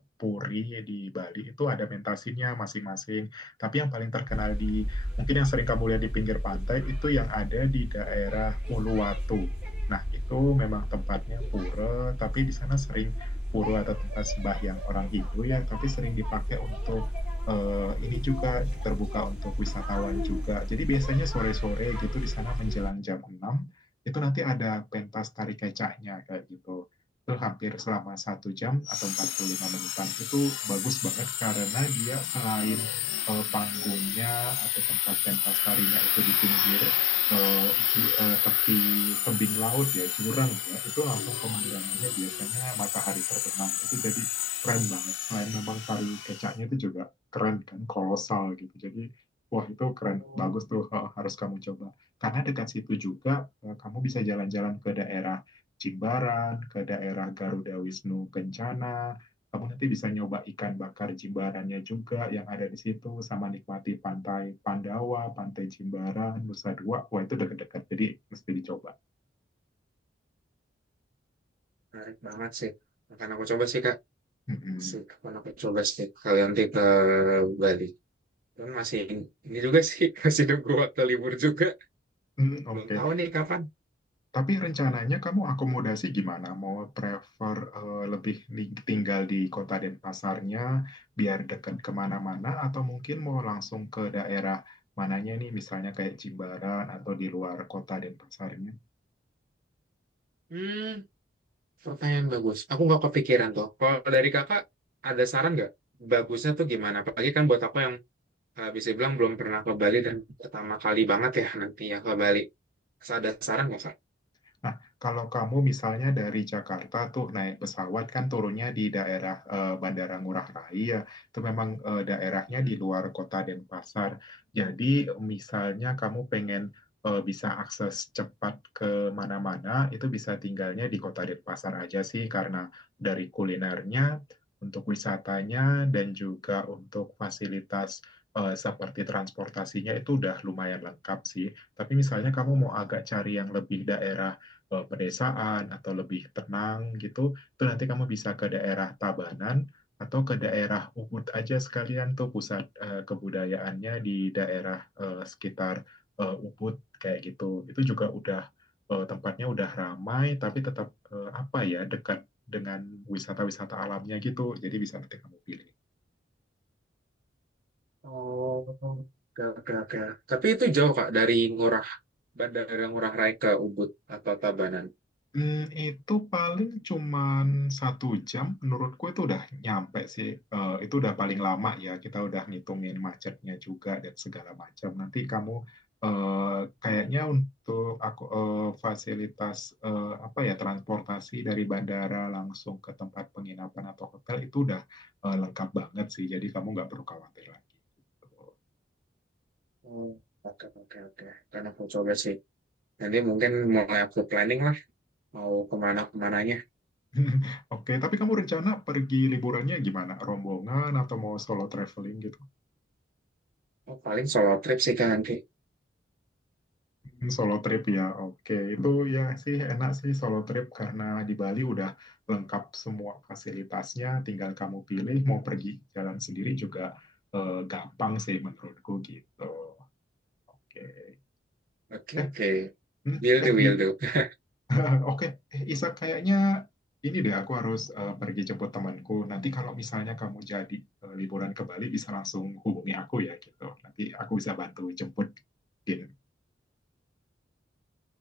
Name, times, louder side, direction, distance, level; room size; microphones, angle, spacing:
voice 1, 0.0-9.5 9.9-17.1 17.5-23.7 24.1-26.8 27.3-32.9 33.3-37.0 37.3-44.3 44.6-49.1 49.5-51.9 52.2-55.4 55.8-59.3 59.5-69.0 74.5-75.0 82.4-83.2 84.3-98.8 114.6-126.7 127.0-134.2 134.6-149.7 150.0-158.5 158.9-165.6 175.3-197.6 207.1-212.4 217.1-227.1 227.3-229.8 230.8-231.1 232.2-232.3 233.1-233.8 234.7-236.7 237.0-245.3 245.9-246.1, left 2 dB, 25° left, 0.5 m, -31 dB
sound 1, 4.3-22.9, equal, 5° right, 1.2 m, -32 dB
sound 2, 28.9-46.5, left 14 dB, 85° left, 0.4 m, -29 dB
voice 2, 71.9-72.7 73.2-74.0 74.8-77.9 78.6-81.7 82.7-83.7 100.5-101.0 101.8-104.6 105.0-105.7 106.0-108.0 108.6-112.4 113.0-113.9 168.0-169.1 169.4-172.0 172.4-174.9 199.8-200.2 200.4-202.4 203.0-204.8 205.3-206.6 213.9-215.4 231.9-232.7 233.2-234.3, right 2 dB, 50° right, 0.8 m, -27 dB
3.5 x 2.4 x 2.3 m
head